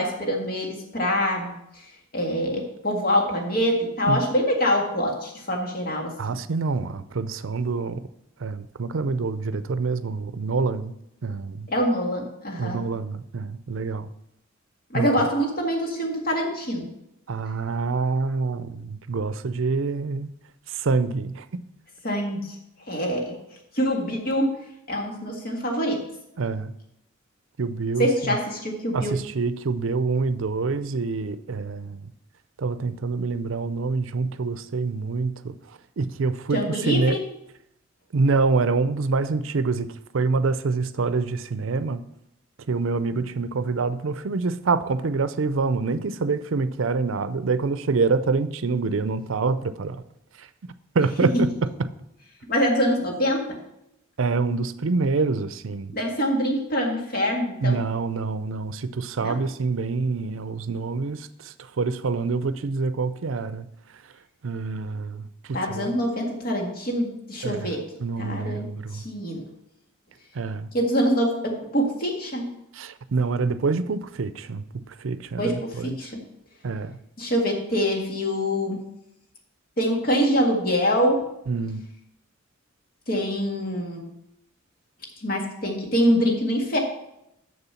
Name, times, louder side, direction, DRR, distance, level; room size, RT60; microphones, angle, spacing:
voice 1, 0.0-1.8 2.1-6.2 11.7-12.8 14.9-16.9 22.0-22.6 22.9-23.4 23.7-24.6 24.9-26.1 28.0-29.1 36.5-37.2 52.5-53.6 55.9-57.8 59.2-59.4 65.5-67.8 68.2-69.4 70.7-72.4 75.4-76.2 77.2-78.8 79.8-81.2 83.1-84.1 85.2-86.8, equal, 50° left, 1 dB, 1.9 m, -25 dB
voice 2, 6.2-8.0 8.4-10.9 11.2-11.7 12.6-14.1 14.9-15.3 17.3-20.3 20.7-21.5 26.4-26.7 27.6-28.4 28.9-32.1 32.6-37.2 38.1-42.0 42.7-50.0 50.4-50.5 50.9-51.5 54.2-55.9 57.6-63.7 64.4-65.9 67.4-67.7 68.0-69.0 70.3-70.7 72.7-76.0 76.6-77.0 81.5-81.8, right 4 dB, 75° right, 13 dB, 0.5 m, -26 dB
6.9 x 6.7 x 5.7 m, 0.81 s
head